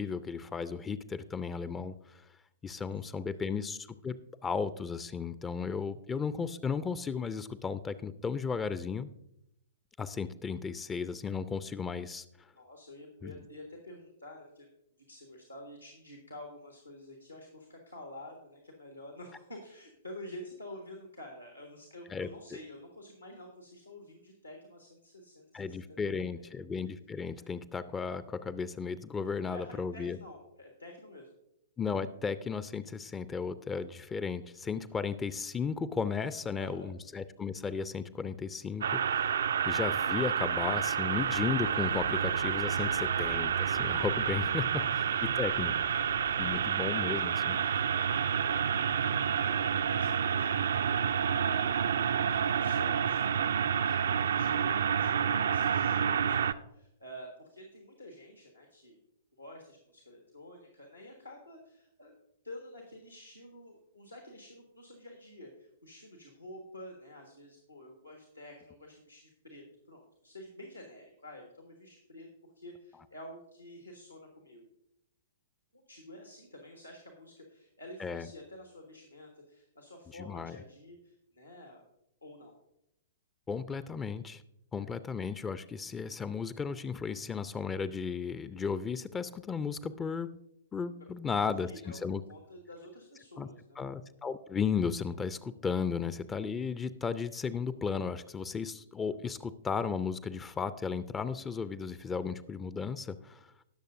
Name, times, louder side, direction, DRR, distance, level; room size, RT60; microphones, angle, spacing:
voice 1, 0.0-2.3 2.6-9.1 10.0-12.5 13.2-13.4 22.1-22.3 25.5-30.2 31.8-39.4 39.7-44.8 45.4-45.7 46.4-47.6 78.0-78.3 80.1-80.6 83.5-84.4 84.7-90.3 90.7-92.2 93.4-93.5 93.8-103.5, left 5 dB, 15° left, 15 dB, 0.4 m, -35 dB
voice 2, 12.5-14.7 15.1-26.0 26.3-26.5 27.4-27.5 29.5-31.3 36.6-36.9 42.7-43.0 44.7-45.5 45.9-46.0 46.4-46.5 48.4-48.6 49.0-51.8 52.1-53.4 53.9-59.0 59.4-62.1 62.4-72.3 72.5-74.7 75.7-81.8 82.2-82.5 84.8-84.9 91.4-92.0 92.3-93.8, left 1 dB, 90° left, 2 dB, 1.5 m, -49 dB
sound 1, 38.8-56.5, right 8 dB, 60° right, 0.3 m, -29 dB
sound 2, 41.0-46.6, left 4 dB, 70° left, 0.9 m, -50 dB
19.5 x 6.6 x 2.5 m, 0.82 s
figure-of-eight pair, 110°, 0 cm